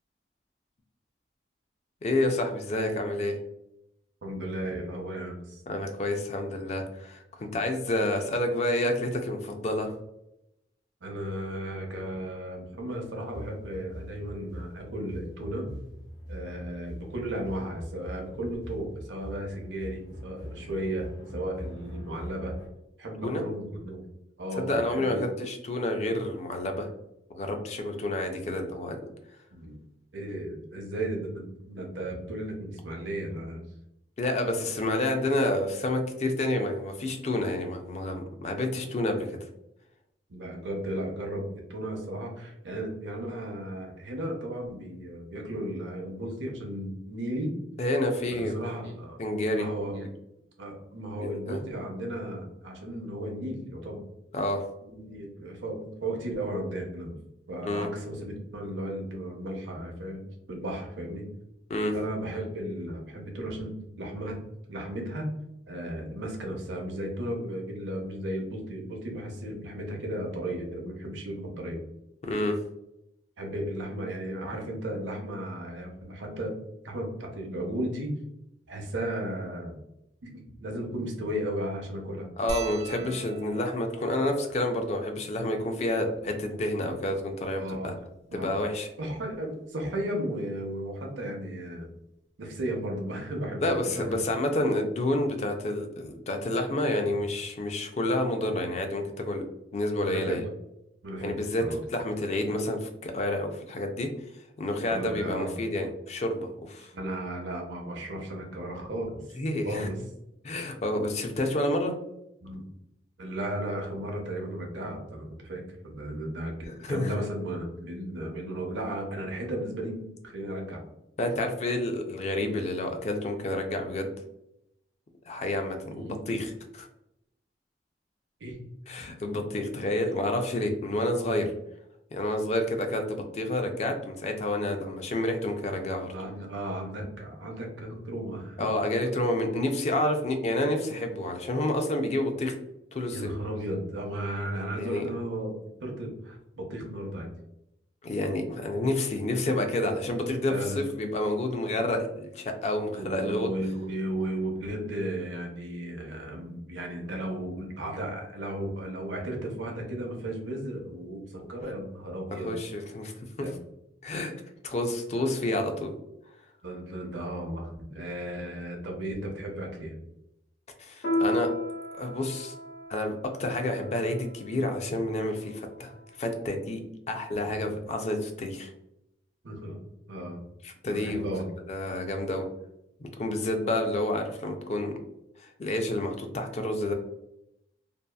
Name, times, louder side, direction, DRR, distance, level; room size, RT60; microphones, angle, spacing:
voice 1, 2.0-3.4 5.7-9.9 23.2-23.4 24.6-26.9 27.3-29.0 34.2-39.3 47.8-48.6 49.2-49.7 51.2-51.6 54.3-54.7 57.6-57.9 61.7-61.9 72.2-72.6 82.4-87.9 88.3-88.9 93.6-99.4 99.7-100.4 101.2-104.1 104.6-106.9 109.4-109.9 110.4-111.9 116.8-117.2 121.2-124.1 125.3-126.9 128.9-131.5 132.1-136.1 138.6-142.6 142.9-143.3 144.8-145.0 148.0-153.5 162.3-163.1 164.0-164.3 164.6-165.9 170.8-171.5 172.0-172.5 172.9-176.8 177.1-178.7 180.6-181.3 181.7-182.5 183.0-184.9 185.4-186.9, left 1 dB, 40° left, 5 dB, 0.4 m, -29 dB
voice 2, 4.2-5.6 11.0-15.7 16.3-22.5 23.0-24.0 24.4-25.2 29.5-29.7 30.1-33.6 40.3-47.5 48.3-49.2 49.5-50.1 50.6-54.0 54.9-57.2 57.5-60.2 60.5-61.3 61.9-64.4 64.7-65.3 65.7-71.8 73.4-76.5 76.8-78.1 78.7-79.8 80.2-82.3 82.9-83.1 87.5-88.0 88.3-88.6 89.0-91.9 92.4-94.1 100.0-100.4 101.0-101.3 101.6-101.8 104.9-105.6 106.9-109.2 109.6-110.0 112.4-112.6 113.2-120.8 125.9-126.1 128.4-128.6 136.1-138.7 143.1-145.5 145.8-147.3 150.4-150.8 152.9-162.5 163.4-163.6 166.6-170.0 177.3-177.8 179.4-179.8 180.1-180.4 180.9-181.5, right 1 dB, 85° right, 1 dB, 0.7 m, -35 dB
sound 1, 13.3-22.7, equal, 55° left, 0.9 m, -42 dB
sound 2, 82.5-87.1 87.8-87.9 88.1-88.3 89.6-89.8 91.3-91.4 91.6-91.8, right 3 dB, 35° right, 0.3 m, -44 dB
Piano, 171.0-176.0, left 1 dB, 85° left, 0.7 m, -34 dB
2.7 x 2.3 x 2.2 m, 0.83 s
head